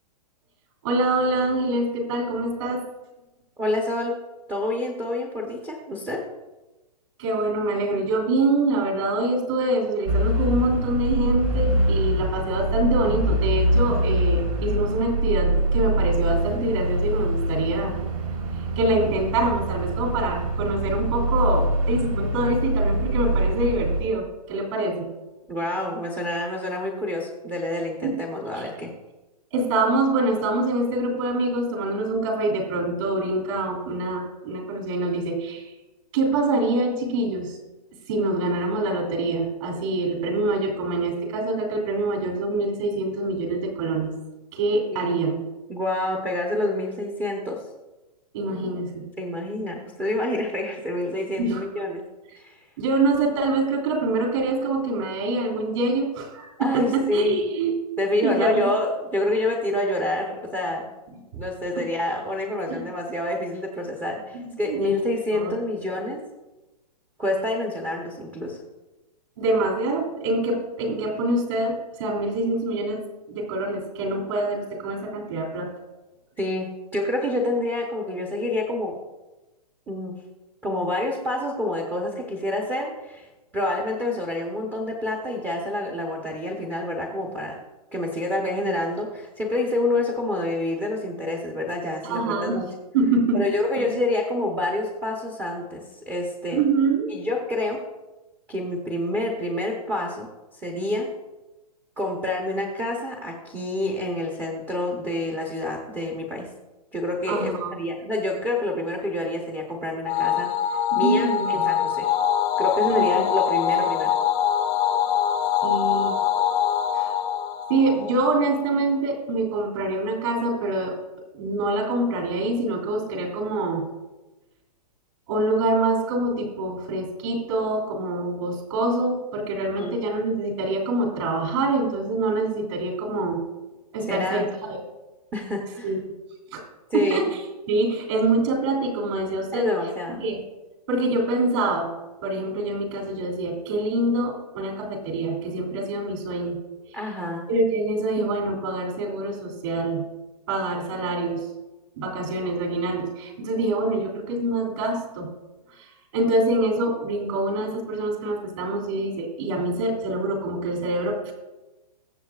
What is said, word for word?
Hola, hola Ángeles, ¿qué tal? ¿Cómo estás? Hola Sol, ¿todo bien? ¿Todo bien por dicha? ¿Usted? Qué bueno, me alegro. Yo bien, la verdad hoy estuve socializando con un montón de gente y la pasé bastante bonito. De hecho, eh, hicimos una actividad que me pareció bastante graciosa y me gustaría que la intentáramos, tal vez como para conocer un poco de su punto de vista y también porque me parece divertido. ¿Qué le parece? Wow, me suena, me suena muy curioso. Dele, dele, intentémoslo, a ver qué. Estábamos, bueno, estábamos en este grupo de amigos tomándonos un café y de pronto brinca una, una conocida y nos dice, ¿qué pasaría, chiquillos, si nos ganáramos la lotería? Así, el premio mayor, como en este caso, acá que el premio mayor son mil seiscientos millones de colones. ¿Qué harían? Wow, pegarse los mil seiscientos. Imagínense. ¿Se imagina? ¿Usted se imagina pegarse mil seiscientos millones? Yo no sé, tal vez creo que lo primero que haría es como que me dé algún yello Ay, sí. Te fijo, y no, ya. yo, yo creo que yo me tiro a llorar. O sea, no sé, sería una información demasiado difícil de procesar. Es que mil seiscientos millones cuesta dimensionarlos incluso. Demasiado. ¿En qué, en qué pone usted, o sea, mil seiscientos millones de colones? ¿Qué no puede hacer usted con esa cantidad de plata? Sí, yo creo que yo tendría como que yo seguiría como mm, como varios pasos como de cosas que quisiera hacer. Probablemente me sobraría un montón de plata y ya se la, la guardaría al final, ¿verdad? Como para que me siga también generando. Siempre dice uno eso como de vivir de los intereses, ¿verdad? Ya si la plata es Ajá. mucho. Pero yo creo que yo sí haría como varios pasos antes. Este, Ujú. y yo creo que mi primer, primer paso sería comprarme una casa aquí en el centro de la ciudad de mi país. Yo creo que eso Ajá. sería, o sea, yo creo que lo primero que yo haría sería comprarme una casa mía en San José. Creo que eso sería lo primero, primero. Sí. Sí, yo honestamente me compraría una casa, pero no la compraría ahí, sino que buscaría como un lugar más como tipo fresquito, como boscoso, porque realmente Mm. ya no necesitaría como trabajar, entonces no necesitaría como estar cerca Ganancia. de... Sí. Sí, Sí, es mucha plata y como decía es usted, demasiado. porque, porque yo pensaba, por ejemplo, yo en mi caso yo decía, qué lindo una cafetería, que siempre ha sido mi sueño. Ajá. Pero yo en eso dije, bueno, pagar seguro social, pagar salarios, vacaciones, aguinaldos. Entonces dije, bueno, yo creo que es más gasto. Entonces en eso brincó una de esas personas con las que estamos y dice, y a mí se, se lo juro, como que el cerebro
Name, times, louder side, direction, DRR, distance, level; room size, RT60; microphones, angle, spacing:
voice 1, 0.8-2.8 7.2-18.0 18.8-25.1 28.0-28.2 28.6-28.7 29.5-35.7 36.1-37.6 38.1-44.1 44.5-45.4 48.3-49.0 51.4-51.7 52.8-57.7 58.2-58.7 61.7-61.8 62.7-62.9 64.3-64.9 65.3-65.6 69.4-75.7 92.0-92.6 92.9-93.5 93.8-93.9 96.5-97.1 107.3-107.7 110.9-111.7 112.9-113.3 115.6-116.1 116.9-117.1 117.7-120.9 121.3-123.9 125.3-133.4 133.9-134.8 135.8-136.0 136.5-136.6 136.9-137.4 137.7-139.7 140.2-140.4 140.9-141.9 142.2-146.6 147.5-150.0 150.5-151.4 152.0-155.3 155.8-161.3, right 2 dB, 45° right, 1 dB, 2.6 m, -25 dB
voice 2, 3.6-4.1 4.5-6.2 25.5-28.9 44.9-45.2 45.7-47.6 49.2-52.0 52.3-52.6 56.6-57.4 58.0-60.8 61.3-66.2 67.2-68.6 76.4-78.9 79.9-80.1 80.6-83.3 83.5-87.6 87.9-92.7 93.3-96.6 97.1-97.8 98.5-100.3 100.5-101.1 102.0-106.5 106.9-112.1 112.6-114.1 129.7-130.0 134.1-134.4 135.3-135.9 136.9-137.3 139.5-140.2 146.9-147.5, left 1 dB, 10° right, -2 dB, 0.9 m, -27 dB
sound 1, 10.1-24.0, right 1 dB, 60° right, 2.9 m, -24 dB
sound 2, 110.1-118.7, left 9 dB, 20° left, 0.8 m, -24 dB
21.5 x 7.5 x 2.4 m, 1.1 s
hypercardioid pair, 165°, 21 cm